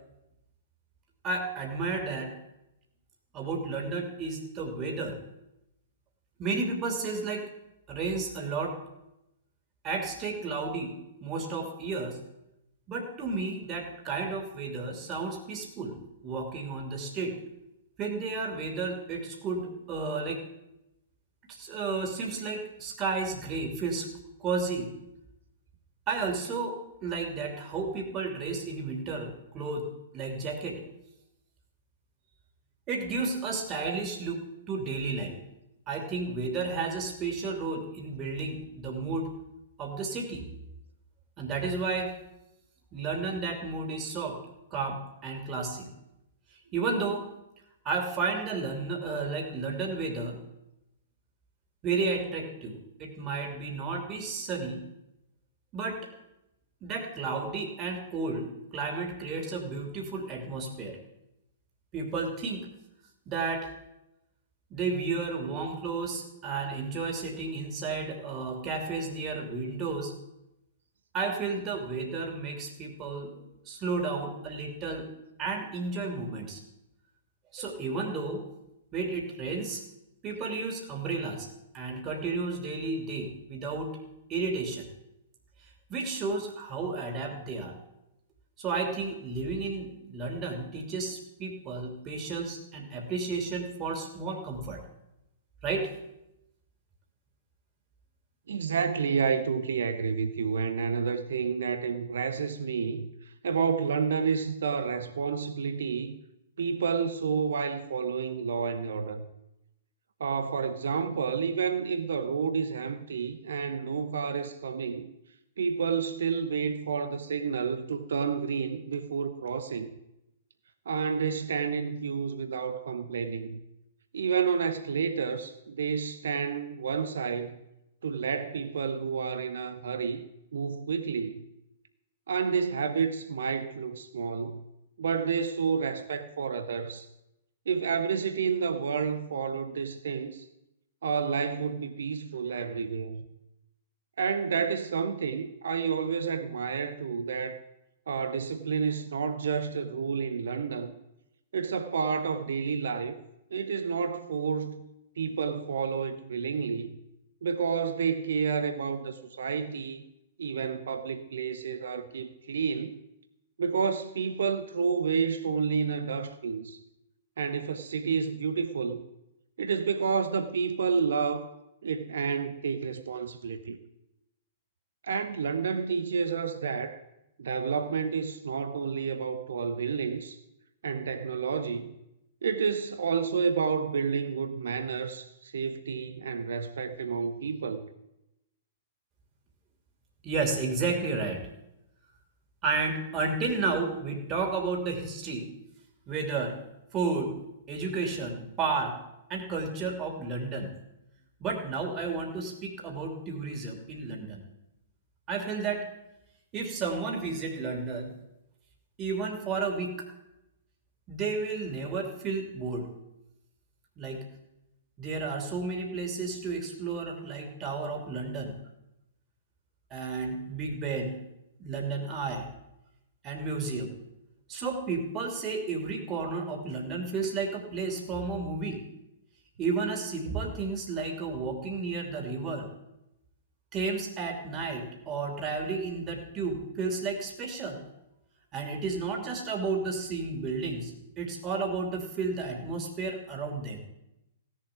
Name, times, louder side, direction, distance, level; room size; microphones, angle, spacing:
voice 1, 1.2-2.3 3.3-5.2 6.4-7.5 7.9-8.8 9.8-10.9 11.2-12.2 12.9-16.0 16.2-17.4 18.0-20.4 21.5-24.1 24.4-24.9 26.1-29.9 30.1-30.8 32.9-35.4 35.9-39.3 39.8-40.4 41.4-42.1 42.9-44.4 44.7-45.9 46.7-47.3 47.8-50.4 51.8-54.8 55.7-56.0 56.8-61.0 61.9-62.7 63.3-63.7 64.7-70.1 71.1-75.0 75.4-76.6 77.5-78.4 78.9-79.8 80.2-81.5 81.7-84.0 84.3-84.9 85.9-87.8 88.6-94.8 95.6-95.9 190.2-191.4 192.6-195.5 196.1-196.6 196.9-197.4 197.7-199.0 199.3-200.7 201.4-204.4 205.3-205.9 206.5-208.1 209.0-210.1 211.1-212.9 214.0-214.2 215.0-218.6 219.9-221.2 221.6-222.5 223.2-224.0 224.5-228.8 229.6-232.7 233.7-237.8 238.5-243.8, right 4 dB, 25° right, 2.8 m, -32 dB
voice 2, 98.5-106.2 106.6-109.2 110.2-115.1 115.6-119.9 120.9-123.6 124.1-127.6 128.0-130.2 130.5-131.4 132.3-134.6 135.0-137.1 137.7-140.5 141.0-143.2 144.2-147.6 148.1-150.9 151.5-153.2 153.5-154.9 155.2-156.9 157.4-160.0 160.4-163.0 163.6-166.8 167.4-169.0 169.6-171.5 171.8-173.8 175.0-177.0 177.4-180.4 180.8-181.9 182.4-187.9, right 6 dB, 65° right, 1.0 m, -30 dB
16.5 x 7.4 x 9.3 m
figure-of-eight pair, 110°, 0 cm